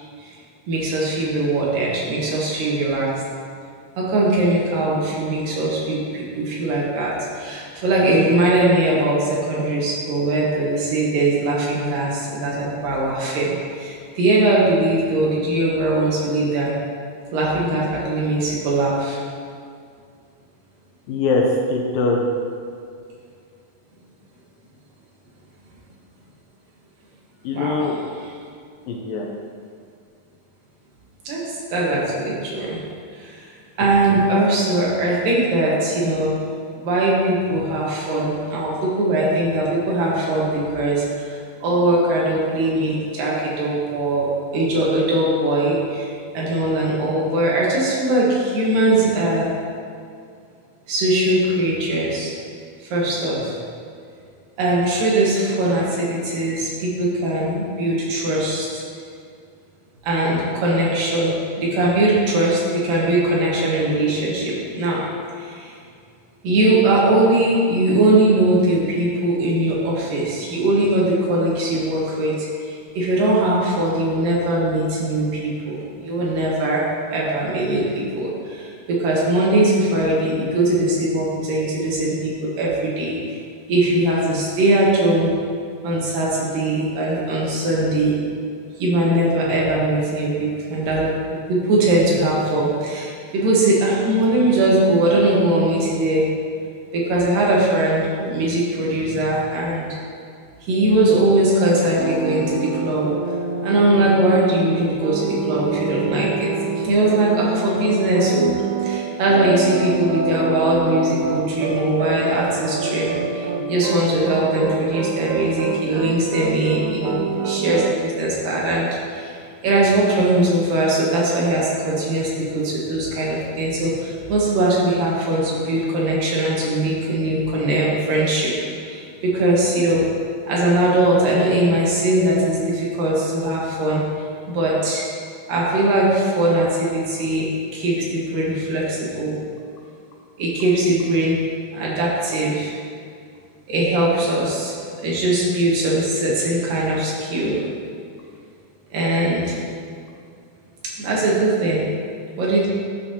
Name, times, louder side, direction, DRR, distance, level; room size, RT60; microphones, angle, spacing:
voice 1, 0.7-3.2 4.0-16.7 17.3-19.2 27.5-27.8 31.3-32.8 33.1-33.5 33.8-36.4 36.8-46.1 46.3-49.5 50.9-52.3 52.8-53.6 54.6-58.7 60.0-65.0 65.4-65.7 66.4-76.9 77.1-83.4 83.7-85.3 85.8-88.2 88.8-96.3 96.9-99.9 100.6-103.1 103.6-106.5 106.8-119.4 119.6-128.5 128.8-130.1 130.5-134.0 134.5-135.0 135.5-139.4 140.4-141.4 141.7-142.8 143.7-144.7 145.0-147.6 148.9-149.6 150.8-151.8 152.4-152.7, right 1 dB, 70° right, -5 dB, 2.9 m, -20 dB
voice 2, 21.1-22.3 27.4-28.0 28.9-29.3 34.1-34.2, left 3 dB, 80° left, 0 dB, 2.2 m, -22 dB
sound 1, 102.0-109.0 109.3-117.9, right 4 dB, 85° right, 2.6 m, -26 dB
12.0 x 5.3 x 2.8 m, 2.3 s
omnidirectional pair, 4.3 m